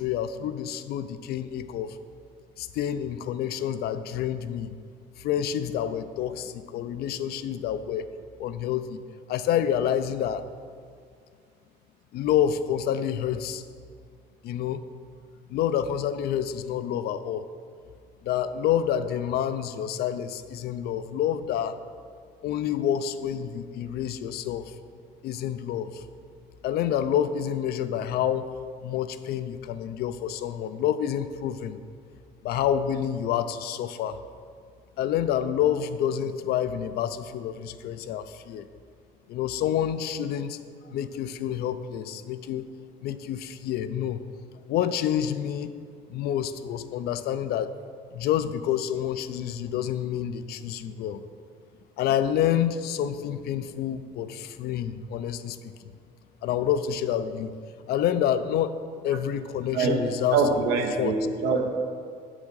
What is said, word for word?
area through the slow decaying ache of staying in connections that drained me, friendships that were toxic, or relationships that were unhealthy. I started realizing that love constantly hurts, you know. Love that constantly hurts is not love at all. That love that demands your silence isn't love. Love that only works when you erase yourself isn't love. I learned that love isn't measured by how much pain you can endure for someone. Love isn't proven by how willing you are to suffer. I learned that love doesn't thrive in a battlefield of insecurity and fear. You know, someone shouldn't make you feel helpless, make you make you fear. No. What changed me most was understanding that just because someone chooses you doesn't mean they choose you well. And I learned something painful but freeing, honestly speaking. And I would love to share that with you. I learned that not every connection Like, that deserves to was be very fought. good. That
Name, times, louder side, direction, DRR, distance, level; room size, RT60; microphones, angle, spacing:
voice 1, 0.0-2.0 2.6-4.7 5.2-8.1 8.4-9.0 9.3-10.5 12.1-13.6 14.4-14.8 15.5-17.4 18.2-21.8 22.4-24.7 25.2-26.0 26.6-28.5 28.8-31.8 32.4-34.2 35.0-38.7 39.3-40.6 40.8-42.6 43.0-44.2 44.7-45.7 46.1-47.7 48.1-51.3 52.0-55.9 56.4-57.5 57.9-58.8 59.0-60.4 61.0-61.1, left 10 dB, 70° left, 12 dB, 0.4 m, -28 dB
voice 2, 59.7-61.6, right 4 dB, 90° right, 2 dB, 1.0 m, -24 dB
7.3 x 6.0 x 3.9 m, 2.2 s
cardioid pair, 110°, 17 cm